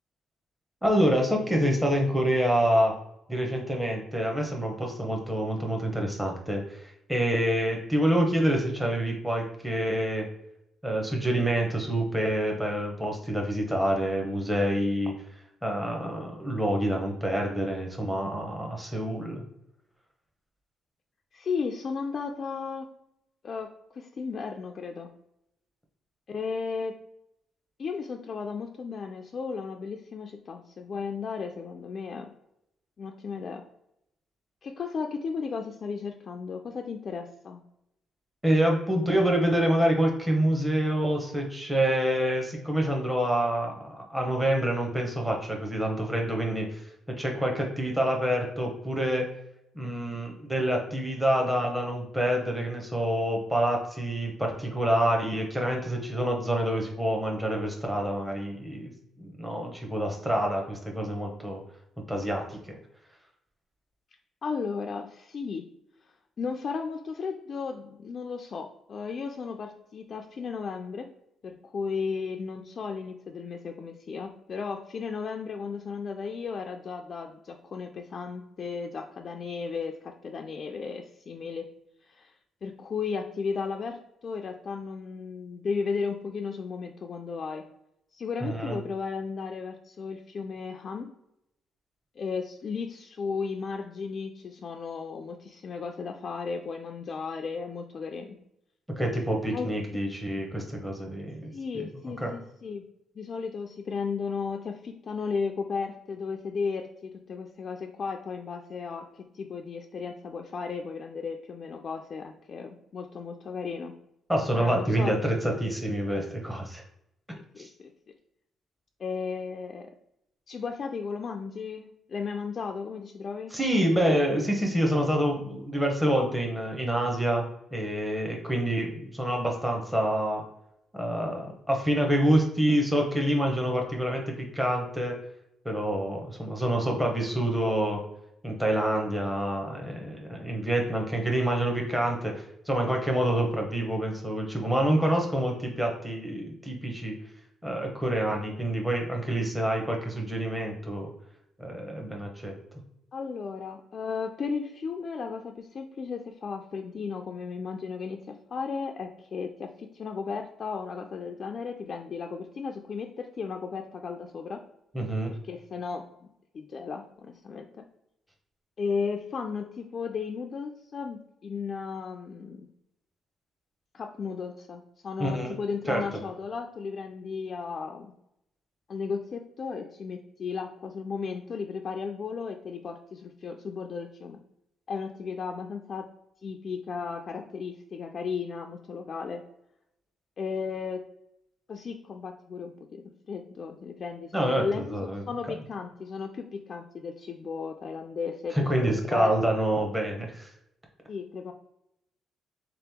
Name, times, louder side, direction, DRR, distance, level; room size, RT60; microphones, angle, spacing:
voice 1, 0.8-2.9 3.3-10.3 10.8-15.1 15.6-19.4 38.4-46.8 47.2-49.3 49.8-58.9 59.2-61.6 62.1-62.8 88.4-88.8 98.9-101.9 102.2-102.3 114.3-116.8 117.6-117.7 123.5-127.4 127.7-130.4 130.9-135.1 135.6-138.0 138.4-147.1 147.6-151.1 151.6-152.6 164.9-165.3 175.2-175.6 175.9-176.0 194.3-195.2 198.5-200.5, right 1 dB, 5° right, 0 dB, 0.7 m, -27 dB
voice 2, 21.3-22.9 23.4-25.1 26.3-27.0 27.8-32.3 33.0-33.6 34.6-37.6 64.4-65.6 66.0-71.1 71.4-81.6 82.0-82.3 82.6-87.6 88.1-91.1 92.2-98.3 99.5-99.7 101.5-102.8 103.2-113.9 114.5-115.1 117.5-117.9 119.0-119.9 120.5-123.5 136.6-136.7 153.1-164.6 165.3-166.3 166.5-167.9 168.8-172.7 173.9-178.1 178.9-184.4 184.9-186.1 186.4-189.4 190.4-191.0 191.7-194.9 195.3-199.3 201.1-201.5, left 5 dB, 50° left, 2 dB, 0.3 m, -35 dB
3.4 x 2.9 x 3.4 m, 0.81 s
cardioid pair, 90°, 0 cm